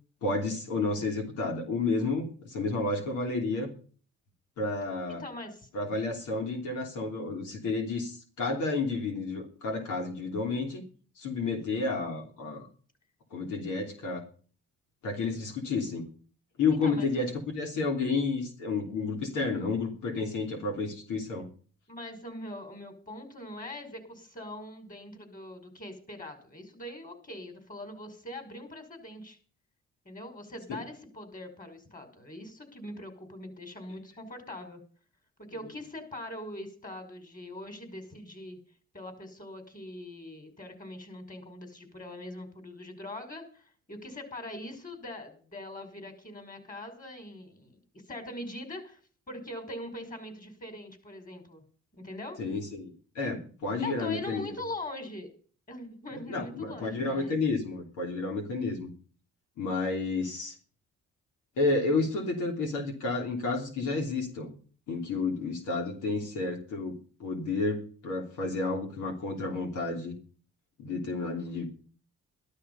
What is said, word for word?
pode ou não ser executada. O mesmo, essa mesma lógica valeria para Então, mas para avaliação de internação. Do, você teria de cada indivíduo, cada caso individualmente, submeter a, a, ao comitê de ética para que eles discutissem. E o então, comitê mas de ética podia ser alguém, um, um grupo externo, não um grupo pertencente à própria instituição. Mas o meu, o meu ponto não é execução dentro do, do que é esperado. Isso daí, ok. Eu tô falando você abrir um precedente. Entendeu? Você dar Sim. esse poder para o Estado. É isso que me preocupa, me deixa muito desconfortável. Porque o que separa o Estado de hoje decidir pela pessoa que teoricamente não tem como decidir por ela mesma por uso de droga, e o que separa isso de, dela vir aqui na minha casa em, em certa medida, porque eu tenho um pensamento diferente, por exemplo. Entendeu? Sim, sim. É, pode Eu virar tô indo muito mecanismo. longe. Eu tô indo Não, muito mas pode longe, virar um mas. mecanismo, pode virar um mecanismo. Mas é, eu estou tentando pensar de ca- em casos que já existam, em que o, o Estado tem certo poder para fazer algo que vá contra a vontade de determinado indivíduo.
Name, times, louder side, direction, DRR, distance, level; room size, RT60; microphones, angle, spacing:
voice 1, 0.2-3.7 4.6-5.2 5.7-10.8 11.2-12.7 13.3-14.2 15.0-16.0 16.6-21.5 30.7-30.8 52.4-54.5 56.1-58.9 59.6-60.5 61.6-64.5 64.9-66.9 67.2-70.1 70.8-71.7, left 3 dB, 85° left, 3 dB, 3.1 m, -31 dB
voice 2, 5.1-5.7 16.7-17.1 21.9-29.4 30.1-34.8 35.5-38.6 38.9-49.0 49.3-51.6 51.9-52.4 53.8-55.3 55.7-57.4, left 1 dB, 25° left, 7 dB, 5.6 m, -42 dB
13.5 x 12.5 x 5.6 m, 0.42 s
cardioid pair, 90°, 30 cm